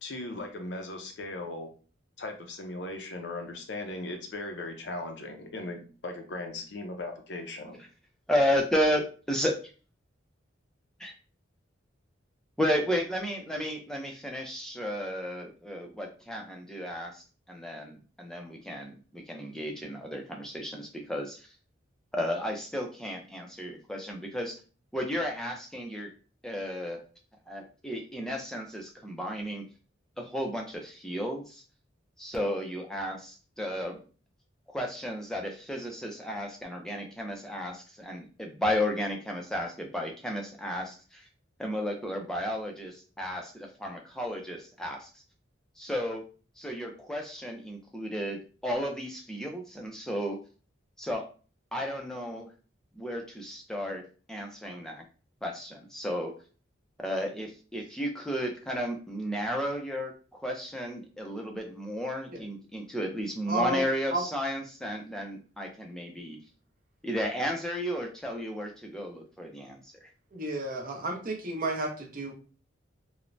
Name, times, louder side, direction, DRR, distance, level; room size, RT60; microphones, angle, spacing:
voice 1, 0.0-1.7 2.2-7.8, left 2 dB, 60° left, 4 dB, 0.5 m, -38 dB
voice 2, 8.3-9.5 11.0-11.1 12.6-17.2 17.5-21.5 22.1-24.6 24.9-26.1 26.4-27.0 27.5-29.6 30.2-31.6 32.2-34.0 34.7-41.2 41.6-45.1 45.8-46.2 46.6-50.4 51.0-51.2 51.7-52.5 52.9-55.0 55.4-56.3 57.0-66.4 67.0-69.8, equal, 5° left, 1 dB, 0.4 m, -33 dB
voice 3, 63.5-63.9 64.1-64.2 70.3-72.3, right 2 dB, 45° right, 1 dB, 0.6 m, -32 dB
3.1 x 2.0 x 2.5 m, 0.37 s
head